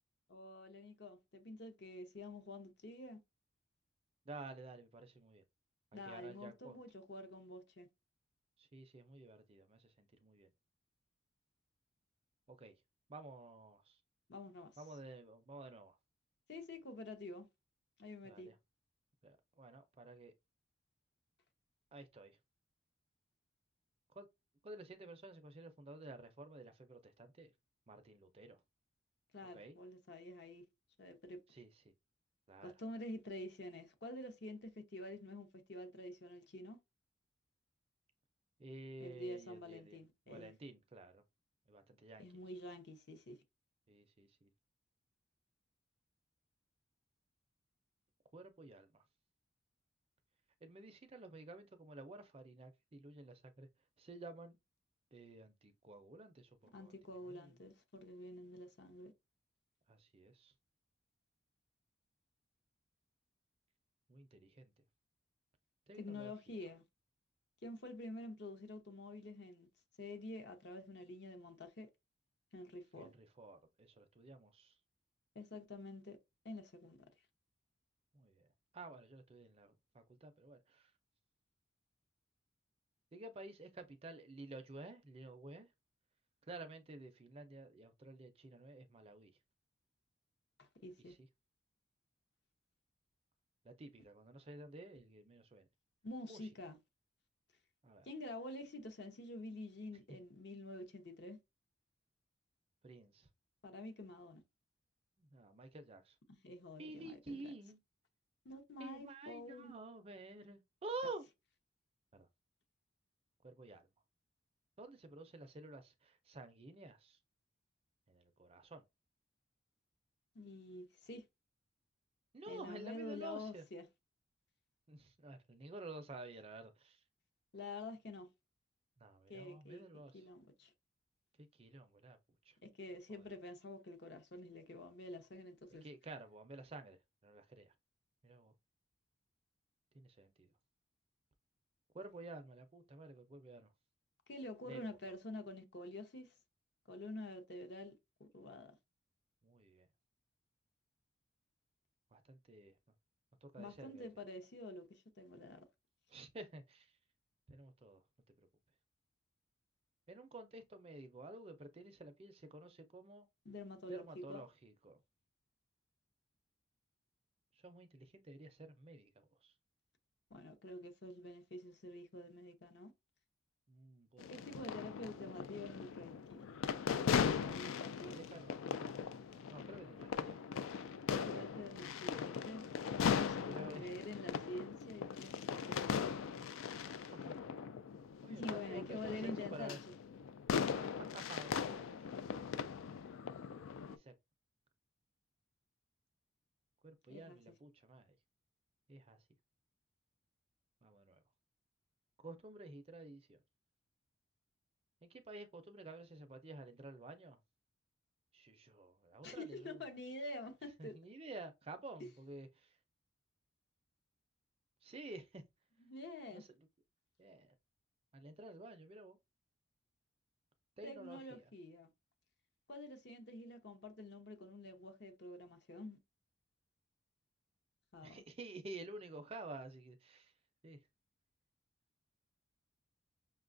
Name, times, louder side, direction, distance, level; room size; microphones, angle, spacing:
voice 1, 0.3-3.2 5.9-7.9 14.3-14.8 16.5-17.5 18.0-18.5 29.3-30.6 31.0-31.4 32.6-36.8 39.0-40.5 42.2-43.4 56.7-59.1 66.0-66.8 67.6-69.7 70.0-71.9 72.5-73.1 75.3-76.2 76.4-77.0 90.6-91.1 96.0-96.8 98.0-101.4 103.6-104.4 106.4-107.4 108.4-109.8 120.3-121.2 122.5-123.8 127.5-128.3 129.3-129.8 130.1-130.7 132.6-135.9 144.3-146.3 146.9-147.9 148.2-148.7 153.6-155.6 163.4-164.4 170.3-172.9 174.3-176.4 177.0-178.2 181.3-182.6 183.0-186.0 188.3-189.9 197.1-197.4 209.2-210.9 215.9-216.4 220.8-221.9 222.7-226.0 227.9-228.2, left 1 dB, 55° left, 0.7 m, -48 dB
voice 2, 4.3-5.4 5.9-6.8 8.6-10.5 12.5-12.7 13.1-14.0 14.8-16.0 18.2-18.5 19.2-20.3 21.9-22.4 24.1-24.3 24.6-27.5 27.9-28.6 29.5-29.8 31.5-31.7 32.5-32.7 38.6-40.0 40.3-41.2 41.7-42.3 43.9-44.5 48.3-49.0 50.6-53.7 54.0-54.6 55.1-56.9 57.3-57.5 59.9-60.5 64.1-64.6 65.9-66.3 73.0-74.7 78.1-78.5 78.7-80.9 83.1-85.7 86.4-89.3 93.6-95.7 96.3-96.5 97.8-98.1 102.8-103.3 105.2-106.2 106.8-107.8 108.8-111.3 112.1-112.3 113.4-113.9 114.8-117.2 118.1-118.8 122.3-123.6 124.9-127.0 129.0-130.2 131.4-132.2 132.4-132.6 133.1-133.3 135.8-137.7 138.2-138.5 139.9-140.5 141.9-143.7 144.6-145.2 149.4-149.9 152.1-152.7 153.4-154.1 156.1-157.0 157.5-158.0 160.1-163.3 163.9-165.0 167.5-169.5 173.7-174.5 177.5-180.4 181.1-181.8 183.4-183.9 186.7-187.3 188.2-189.8 190.8-192.1 193.9-194.1 196.8-198.2 198.9-199.2 200.8-201.2 202.2-203.4 205.0-207.4 208.3-209.8 210.8-212.8 214.8-215.4 216.3-216.5 217.2-217.5 218.1-219.2 220.8-221.4 228.0-230.3 230.6-230.8, right 2 dB, 30° right, 0.4 m, -52 dB
sound 1, 174.2-194.0, left 7 dB, 85° left, 0.3 m, -39 dB
5.5 x 2.3 x 2.5 m
head